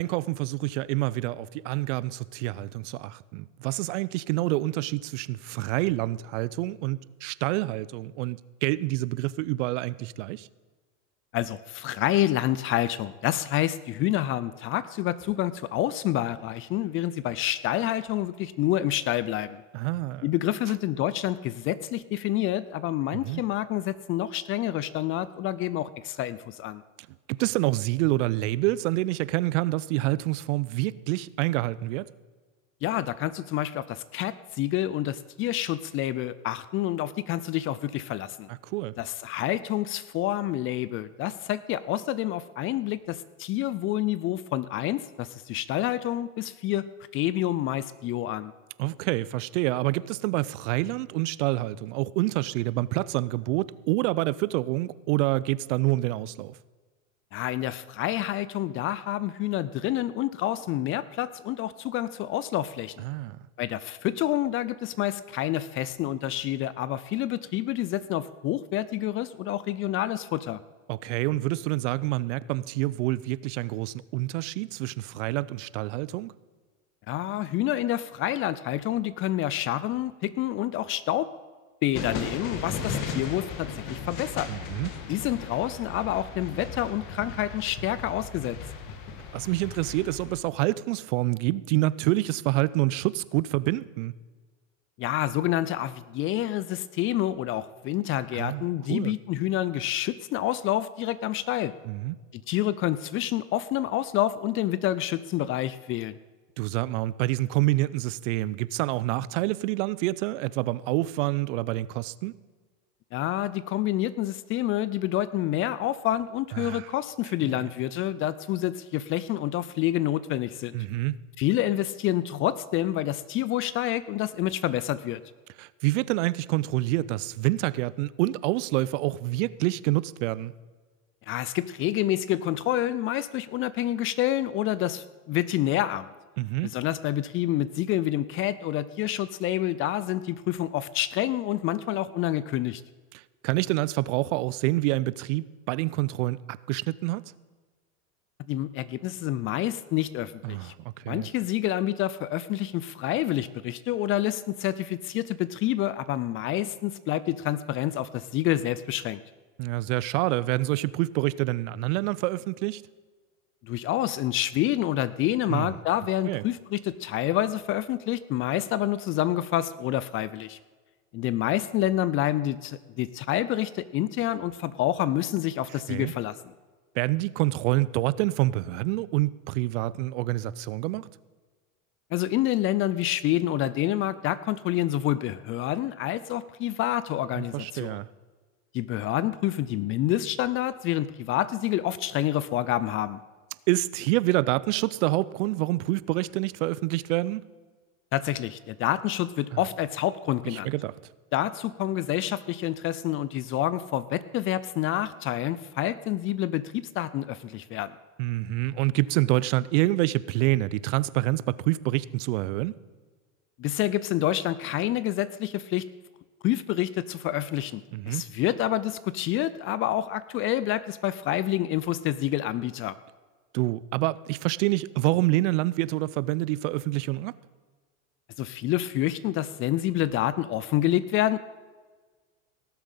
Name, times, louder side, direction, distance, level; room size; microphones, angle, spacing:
voice 1, 0.0-10.5 19.7-20.3 23.1-23.4 27.3-32.1 38.5-38.9 48.8-56.5 63.0-63.4 70.9-76.3 84.5-85.0 89.3-94.1 98.3-99.1 101.9-102.2 106.6-112.3 116.5-116.9 117.4-117.6 120.7-121.2 125.6-130.5 136.4-136.7 143.1-147.2 150.4-151.3 159.6-162.8 165.5-165.7 166.2-166.4 175.9-176.1 176.9-181.1 187.3-188.1 193.7-197.4 200.4-200.9 208.2-212.8 217.9-218.3 223.5-227.3, right 18 dB, 65° right, 0.6 m, -27 dB
voice 2, 11.3-19.6 20.2-26.8 32.8-38.5 39.0-48.5 57.3-62.9 63.6-70.6 77.1-81.3 81.8-84.5 85.1-88.6 95.0-101.7 102.3-106.1 113.1-120.7 121.4-125.2 131.3-136.1 136.6-142.8 148.5-150.7 151.1-159.2 163.6-170.6 171.1-176.5 182.1-188.0 188.7-193.2 198.1-200.7 201.3-207.9 213.6-215.9 216.4-223.0 228.4-231.4, left 14 dB, 35° left, 0.4 m, -28 dB
sound 1, 81.9-90.4, left 6 dB, 50° left, 1.8 m, -36 dB
18.0 x 7.3 x 5.5 m
hypercardioid pair, 105°, 40 cm